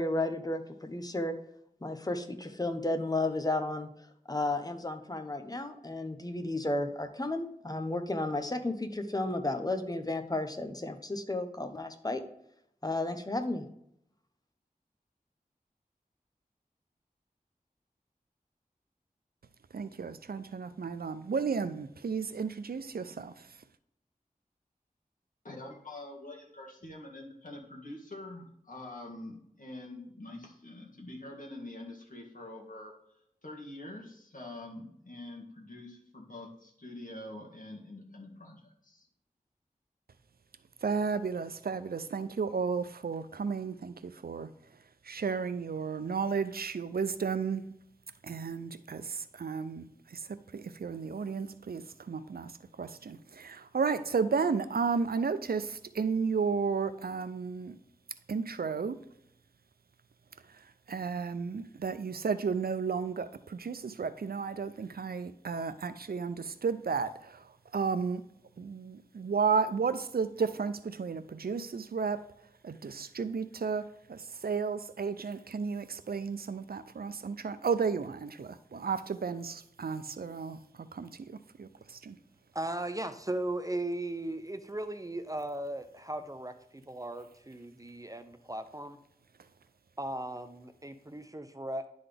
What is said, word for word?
Writer, director, producer. My first feature film, Dead in Love, is out on uh, Amazon Prime right now, and D V Ds are, are coming. I'm working on my second feature film about lesbian vampires set in San Francisco called Last Bite. Uh, thanks for having me. Thank you. I was trying to turn off my alarm. William, please introduce yourself. Hi, I'm uh, William Garcia. I'm an independent producer, um, and nice uh, to be here. I've been in the industry for over thirty years um, and produced for both studio and independent projects. Fabulous, fabulous. Thank you all for coming. Thank you for sharing your knowledge, your wisdom. And as um, I said, if you're in the audience, please come up and ask a question. All right, so Ben, um, I noticed in your um, intro um, that you said you're no longer a producer's rep. You know, I don't think I uh, actually understood that. Um, why? What's the difference between a producer's rep, a distributor, a sales agent? Can you explain some of that for us? I'm trying. Oh, there you are, Angela. Well, after Ben's answer, I'll, I'll come to you for your question. Uh, yeah, so a, it's really uh, how direct people are to the end platform. Um, a producer's rep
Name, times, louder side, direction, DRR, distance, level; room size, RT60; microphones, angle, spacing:
voice 1, 0.0-1.3 1.8-3.9 4.3-12.2 12.8-13.6, left 2 dB, 25° left, 8 dB, 0.9 m, -33 dB
voice 2, 19.7-23.5 40.8-44.5 45.0-47.6 48.2-50.3 50.5-52.5 52.8-57.7 58.3-59.0 60.9-68.2 68.6-72.2 72.6-73.8 74.1-80.6 80.9-82.2, right 5 dB, 80° right, 13 dB, 0.5 m, -33 dB
voice 3, 25.4-32.9 33.4-39.1, left 1 dB, 60° left, -1 dB, 1.8 m, -45 dB
voice 4, 82.5-89.0 90.0-91.9, right 1 dB, 20° right, 9 dB, 0.6 m, -37 dB
11.0 x 4.0 x 3.4 m, 0.75 s
wide cardioid pair, 45°, 15 cm